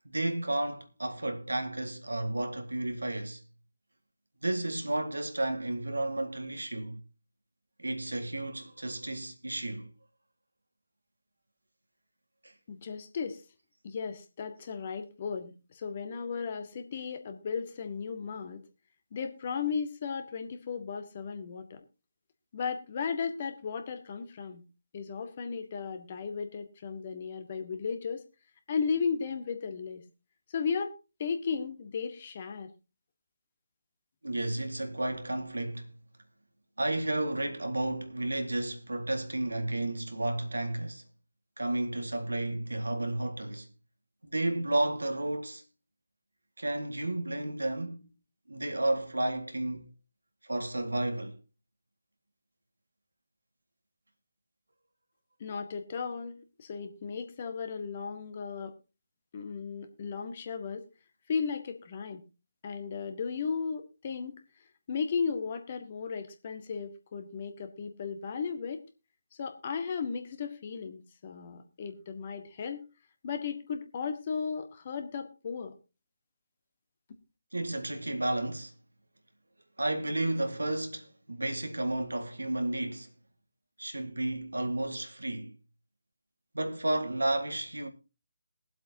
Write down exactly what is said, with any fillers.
They can't afford tankers or water purifiers. This is not just an environmental issue, it's a huge justice issue. Justice. Yes, that's a right word. So whenever a city uh, builds a new malls, they promise uh, twenty-four bar seven water. But where does that water come from? Is often it uh, diverted from the nearby villages and leaving them with a less. So we are taking their share. Yes, it's a quite conflict. I have read about villages protesting against water tankers coming to supply the urban hotels. They block the roads. Can you blame them? They are fighting for survival. Not at all. So it makes our long, uh, mm, long showers feel like a crime. And uh, do you think making a water more expensive could make a people value it? So I have mixed feelings. Uh, it might help, but it could also hurt the poor. It's a tricky balance. I believe the first basic amount of human needs should be almost free. But for lavish use,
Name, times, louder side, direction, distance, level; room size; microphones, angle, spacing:
voice 1, 0.1-3.4 4.4-7.0 7.8-9.9 34.2-35.9 36.8-41.0 41.6-43.7 44.2-45.6 46.6-48.1 48.5-49.9 50.4-51.4 77.5-78.7 79.8-83.1 83.8-85.6 86.5-87.9, right 1 dB, 80° right, 1.7 m, -32 dB
voice 2, 12.7-13.4 13.8-18.6 19.1-21.8 22.5-24.6 24.9-28.2 28.7-30.0 30.5-30.9 31.2-32.7 55.4-58.7 59.3-60.8 61.3-62.2 62.6-64.4 64.9-68.8 69.4-72.8 73.2-75.7, left 5 dB, 40° left, 1.7 m, -35 dB
22.0 x 7.9 x 2.8 m
figure-of-eight pair, 150°, 0 cm